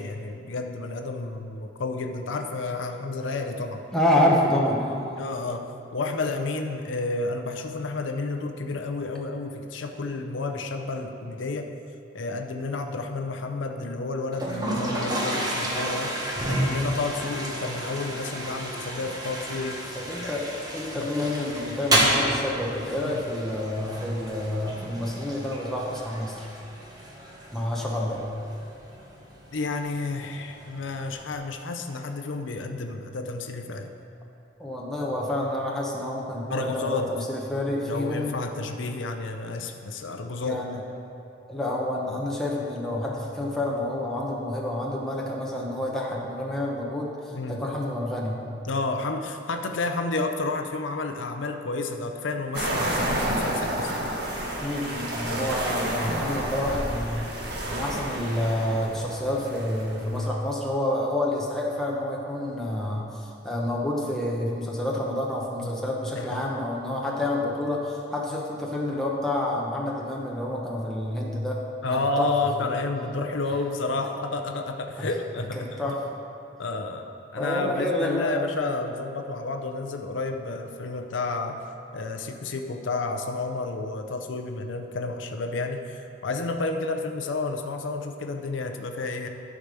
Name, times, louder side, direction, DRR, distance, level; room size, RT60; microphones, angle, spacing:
voice 1, 0.0-3.8 5.2-11.7 12.1-16.1 16.5-20.3 20.9-21.1 23.0-23.2 29.5-33.9 36.5-37.1 37.8-40.6 47.3-47.6 48.6-54.2 65.6-65.7 66.1-66.5 71.8-75.8 76.6-77.0 77.3-81.6 81.9-89.3, left 3 dB, 90° left, 5 dB, 0.6 m, -31 dB
voice 2, 3.9-5.2 19.9-20.5 20.7-26.5 27.5-28.2 34.6-38.4 40.4-40.8 41.5-47.1 47.5-48.4 54.6-57.3 57.7-71.6 71.9-72.3 75.0-75.1 75.5-76.0 77.4-78.4, left 1 dB, 5° left, -4 dB, 0.9 m, -28 dB
Toilet flush, 14.3-31.3, right 1 dB, 20° right, 1.3 m, -31 dB
sound 1, 52.5-60.2, right 1 dB, 60° right, 1.7 m, -30 dB
11.5 x 5.0 x 6.7 m, 2.7 s
head